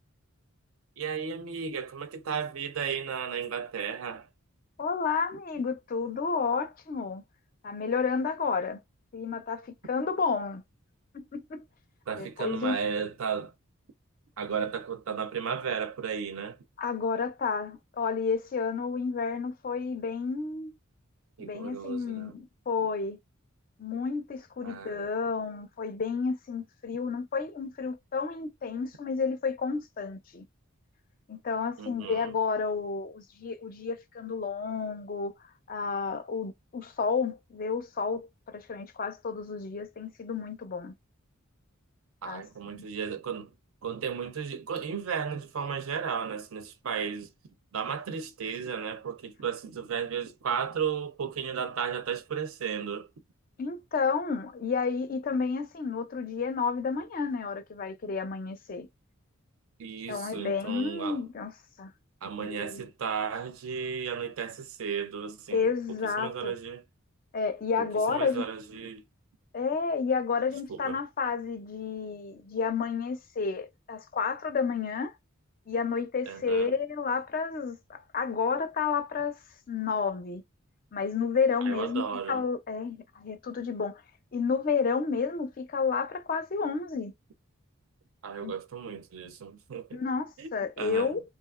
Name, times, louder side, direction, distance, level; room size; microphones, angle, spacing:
voice 1, 1.0-4.3 12.1-13.5 14.4-16.6 21.4-22.4 24.6-25.1 31.8-32.3 42.2-43.5 43.8-47.3 47.7-53.1 59.8-61.2 62.2-65.7 66.0-66.8 67.8-69.0 70.7-71.0 76.3-76.7 81.6-82.4 88.2-90.0 90.4-90.5 90.8-91.1, right 7 dB, 70° right, 0.5 m, -34 dB
voice 2, 4.8-7.2 7.6-8.8 9.1-10.6 11.1-11.6 12.2-12.8 16.8-20.7 21.4-23.2 23.8-30.4 31.3-35.3 35.7-40.9 42.3-42.4 42.7-42.8 53.6-58.9 60.1-61.5 61.8-61.9 62.4-62.8 65.5-66.5 67.3-68.4 69.5-75.1 75.7-79.4 79.7-80.4 80.9-84.0 84.3-87.1 88.4-88.5 89.9-91.2, left 5 dB, 40° left, 0.4 m, -31 dB
2.9 x 2.4 x 2.3 m
head